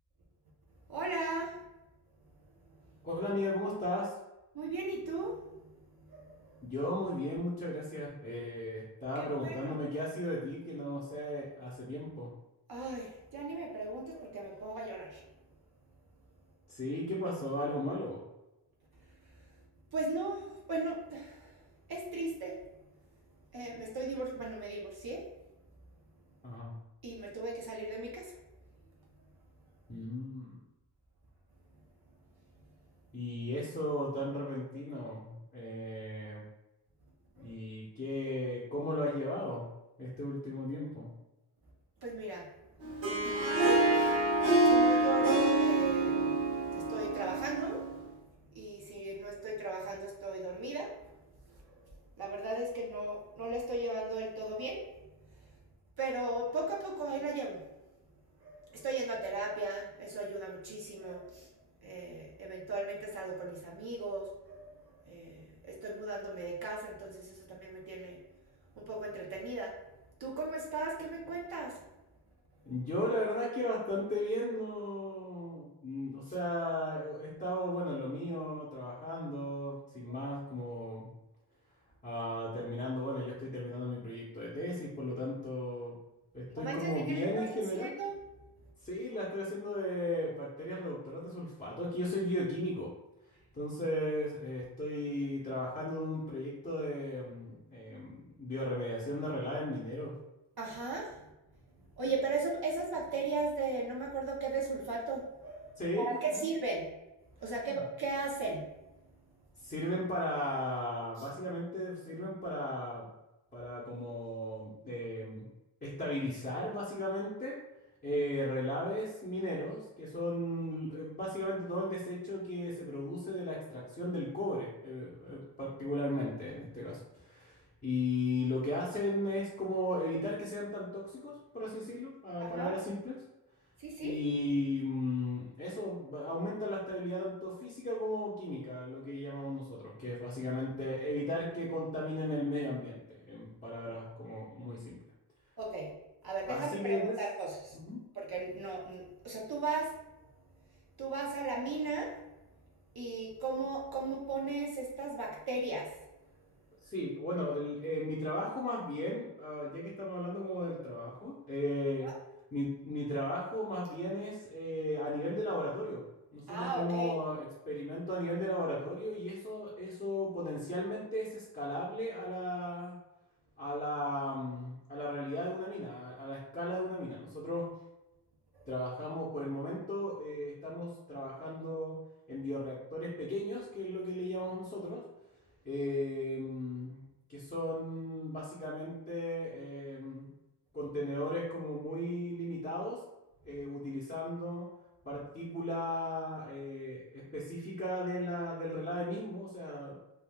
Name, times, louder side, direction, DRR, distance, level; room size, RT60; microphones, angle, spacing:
voice 1, 0.9-1.6 4.5-5.4 5.6-5.7 6.1-6.5 9.2-9.8 12.7-15.2 19.9-21.5 21.9-22.6 23.5-25.2 27.0-28.3 37.4-37.6 42.0-42.5 43.9-44.3 44.6-47.8 48.5-51.1 51.7-51.8 52.2-54.8 56.0-57.6 58.4-61.5 61.8-68.2 68.8-69.7 70.2-71.7 86.6-87.4 87.7-88.1 100.6-101.2 102.0-106.8 107.4-108.7 132.4-132.7 133.8-134.1 145.6-145.9 146.2-147.8 148.2-149.9 151.0-152.1 153.0-155.9 162.0-162.2 166.5-167.1, right 3 dB, 55° right, -2 dB, 0.7 m, -37 dB
voice 2, 3.0-4.2 6.6-12.3 16.7-18.2 26.4-26.7 29.9-30.6 33.1-36.4 37.4-39.7 40.0-41.1 72.6-81.1 82.0-86.0 86.3-87.9 88.8-92.9 93.5-100.1 105.8-106.4 107.4-107.8 109.6-113.1 113.5-115.5 115.8-117.6 118.0-133.2 134.0-145.0 146.5-147.2 147.7-148.0 156.8-162.1 162.5-166.0 166.3-173.0 173.6-177.7 178.7-182.0 182.3-185.0 185.6-190.3 190.7-193.0 193.4-194.7 195.0-199.9, left 1 dB, 20° left, -7 dB, 0.8 m, -36 dB
Harp, 42.8-48.0, right 2 dB, 80° right, 1.1 m, -27 dB
3.4 x 2.3 x 2.2 m, 0.96 s
cardioid pair, 60°, 44 cm